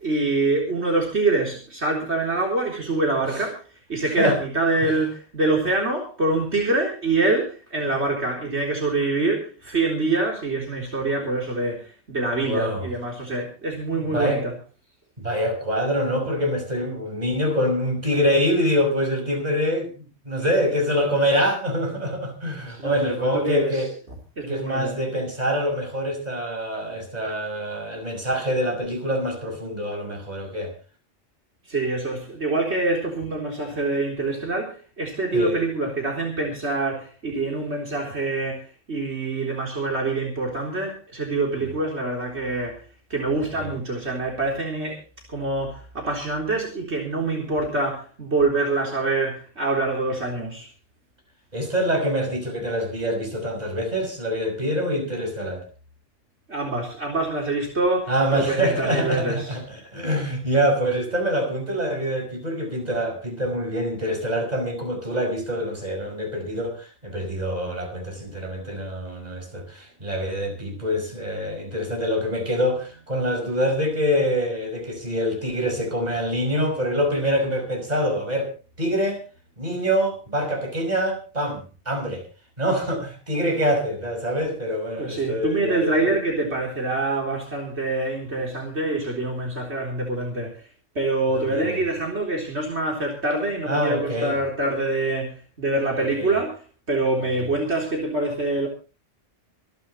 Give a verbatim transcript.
y uno de los tigres salta también al agua y se sube a la barca y se queda en mitad del, del océano con un tigre y él en la barca y tiene que sobrevivir cien días y es una historia por eso de, de la vida wow. y demás, o sea, es muy muy vaya, bonita. Vaya cuadro, ¿no? Porque me estoy un niño con un tigre ahí y digo, pues el tigre, no sé, ¿qué se lo comerá? Bueno, supongo que, que, que es más de pensar, a lo mejor está, está, el mensaje de la película es más profundo, a lo mejor, ¿o qué? Sí, eso es. Igual que es profundo el mensaje de Interestelar, este tipo sí. de películas que te hacen pensar y tienen un mensaje y demás sobre la vida importante, ese tipo de películas la verdad que, que me gustan mucho, o sea, me parecen como apasionantes y que no me importa volverlas a ver a lo largo de los años. ¿Esta es la que me has dicho que te las habías visto tantas veces? ¿La vida de Piero y Interestelar? Ambas, ambas me las he visto ambas veces. Ya, pues esta me la apunto, la vida de Pi, porque pinta, pinta muy bien. Interestelar también, como tú la he visto, no sé, no, me he perdido, he perdido la cuenta, sinceramente, no, no esto. La vida de Pi, pues, eh, interesante. Lo que me quedo con las dudas de que, de que si el tigre se come al niño, pues es lo primero que me he pensado. A ver, tigre, niño, barca pequeña, pam, hambre, ¿no? Tigre, ¿qué hace? ¿Sabes? Pero bueno. Pues sí, tú mira el tráiler que te parecerá bastante interesante y eso tiene un mensaje bastante potente. Pero te voy a tener que ir dejando que si no se me va a hacer tarde y no me ah, voy a okay. costar tarde de, de ver la película, pero me cuentas qué te parece el...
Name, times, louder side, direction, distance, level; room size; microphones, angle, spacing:
voice 1, 0.0-3.6 3.9-14.5 22.7-23.8 24.4-25.0 31.7-42.8 43.1-45.0 45.3-50.7 56.5-59.5 85.0-90.6 91.0-96.6 96.9-98.7, right 2 dB, 65° right, 4.3 m, -25 dB
voice 2, 12.4-12.9 14.0-14.4 15.2-23.9 24.5-30.7 35.3-35.6 43.5-43.8 51.5-55.7 58.1-78.5 78.8-79.2 79.6-82.2 82.6-86.2 91.3-91.8 93.7-94.4 96.0-96.3 97.2-97.5, equal, 35° right, 5.9 m, -25 dB
26.0 x 11.5 x 3.2 m
omnidirectional pair, 1.2 m